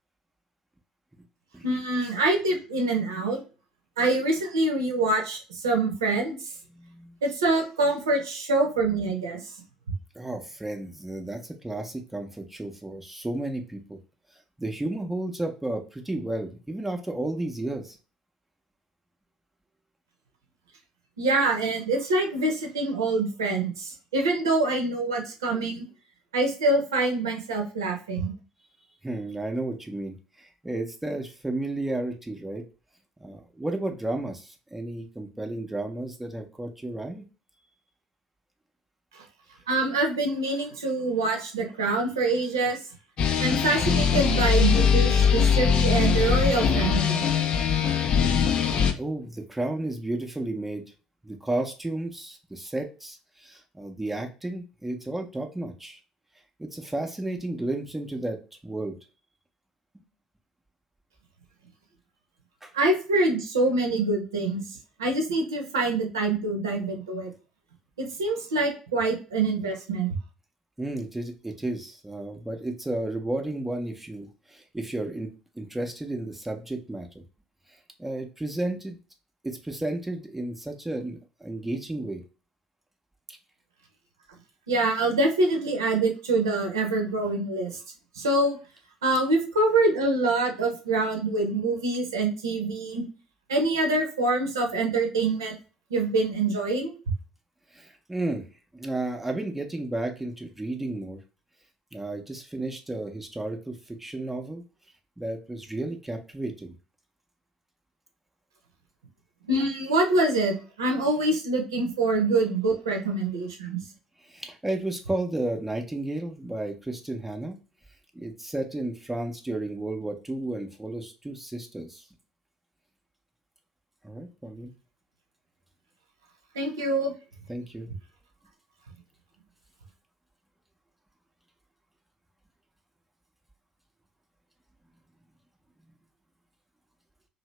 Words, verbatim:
Mm, I dip in and out. I recently rewatched some Friends. It's a comfort show for me, I guess. Oh, Friends, uh, that's a classic comfort show for so many people. The humor holds up uh, pretty well, even after all these years. Yeah, and it's like visiting old friends. Even though I know what's coming, I still find myself laughing. Hmm, I know what you mean. It's that familiarity, right? Uh, what about dramas? Any compelling dramas that have caught your eye? Um, I've been meaning to watch The Crown for ages. I'm fascinated by British history and the royal family. Oh, The Crown is beautifully made. The costumes, the sets, uh, the acting, it's all top notch. It's a fascinating glimpse into that world. I've heard so many good things. I just need to find the time to dive into it. It seems like quite an investment. Mm, it is, it is uh, but it's a rewarding one if you if you're in, interested in the subject matter. Uh, it presented it's presented in such an engaging way. Yeah, I'll definitely add it to the ever growing list. So, uh, we've covered a lot of ground with movies and T V. Any other forms of entertainment you've been enjoying? Mm. Uh, I've been getting back into reading more. Uh, I just finished a historical fiction novel that was really captivating. Mm, what was it? I'm always looking for good book recommendations. It was called The Nightingale by Kristen Hanna. It's set in France during World War two and follows two sisters. All right, Pauline. Thank you. Thank you.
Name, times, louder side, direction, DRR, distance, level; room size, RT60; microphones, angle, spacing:
voice 1, 1.6-3.4 4.0-6.4 7.2-9.4 21.2-25.9 26.3-28.3 39.1-39.2 39.7-42.8 43.4-47.2 62.7-67.3 68.0-70.2 84.7-87.8 88.1-88.6 89.0-93.0 93.5-95.6 95.9-96.9 109.4-113.8 126.5-127.1, right 2 dB, 80° right, 2 dB, 0.7 m, -25 dB
voice 2, 6.7-7.2 10.2-14.0 14.6-18.0 29.0-32.6 33.2-37.2 49.0-50.8 51.2-56.0 56.6-59.0 59.9-60.0 62.6-62.7 70.8-75.3 75.6-77.2 77.7-79.0 79.4-82.2 83.3-83.4 97.7-98.4 98.7-101.2 101.9-104.6 105.2-106.7 114.2-117.6 118.1-122.1 124.0-124.7 127.5-127.9, right 2 dB, 10° right, 3 dB, 0.6 m, -33 dB
sound 1, 43.2-48.9, left 7 dB, 45° left, 0.4 m, -22 dB
2.8 x 2.7 x 3.1 m, 0.35 s
figure-of-eight pair, 55°, 2 cm